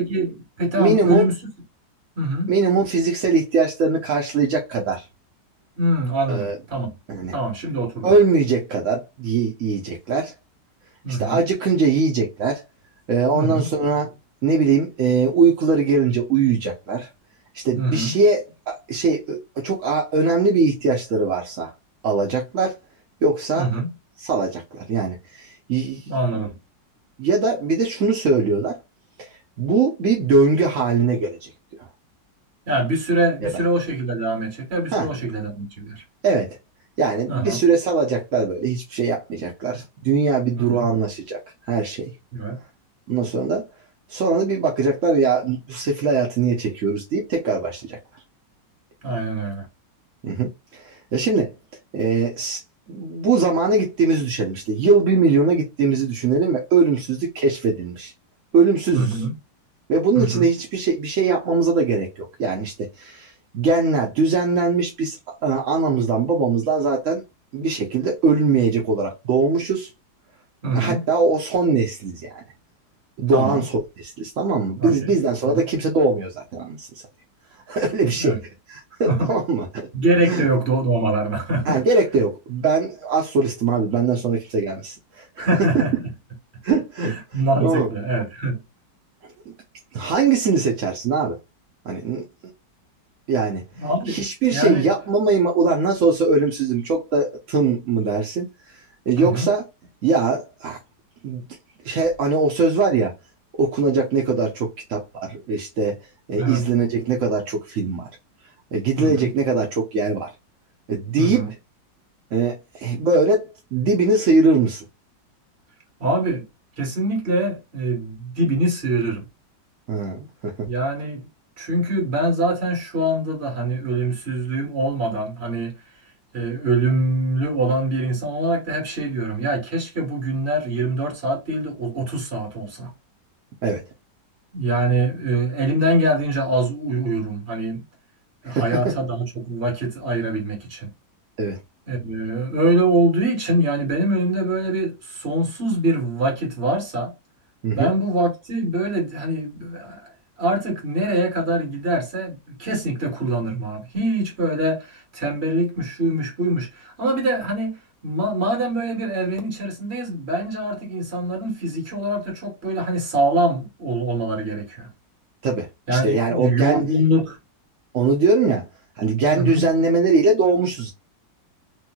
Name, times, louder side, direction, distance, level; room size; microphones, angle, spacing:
voice 1, 0.0-1.3 2.2-2.5 5.8-6.9 7.3-8.1 11.0-11.4 13.3-13.7 17.7-18.1 23.5-23.9 26.1-26.5 32.7-36.0 37.3-37.6 40.6-40.9 42.3-42.6 49.0-49.6 58.9-59.3 60.1-60.5 70.6-71.0 73.3-73.6 74.8-75.1 75.4-75.6 78.0-78.4 79.0-79.3 79.9-81.8 85.4-86.1 87.0-88.6 93.8-94.2 94.5-94.9 99.2-99.5 106.3-106.6 108.9-109.3 111.2-111.5 116.0-116.4 116.8-119.2 120.6-121.3 121.6-125.7 126.3-132.9 134.5-137.8 138.4-140.9 141.9-147.1 147.7-150.0 150.4-164.9 165.9-167.4 169.3-169.6, right 2 dB, 35° right, 1.6 m, -23 dB
voice 2, 0.8-1.3 2.5-5.1 6.3-6.6 7.1-7.3 8.0-10.3 11.1-12.6 13.1-14.1 14.4-17.1 17.5-18.4 18.7-21.7 22.0-22.8 23.2-23.7 24.2-26.1 27.2-28.8 29.2-29.3 29.6-31.5 33.4-33.5 34.9-35.1 36.2-36.6 37.0-41.4 41.7-42.1 43.1-43.6 44.1-48.0 50.2-51.5 51.9-52.6 52.9-58.1 58.5-59.2 59.9-67.2 67.5-69.9 70.7-72.4 73.2-76.9 77.7-78.4 78.7-79.9 80.3-80.4 81.6-85.7 86.6-87.1 87.6-87.9 89.9-91.4 91.8-92.3 93.3-93.6 94.1-98.5 99.1-99.6 100.0-100.8 101.2-101.4 101.8-103.1 103.6-105.9 106.3-108.1 108.7-110.3 110.9-111.4 112.3-114.8 119.9-120.5 133.6-133.8 138.4-138.9 141.4-141.6 147.6-147.9 165.4-166.8 167.9-168.6 169.0-170.9, right 4 dB, 55° right, 0.9 m, -21 dB
3.2 x 3.0 x 2.2 m
omnidirectional pair, 2.0 m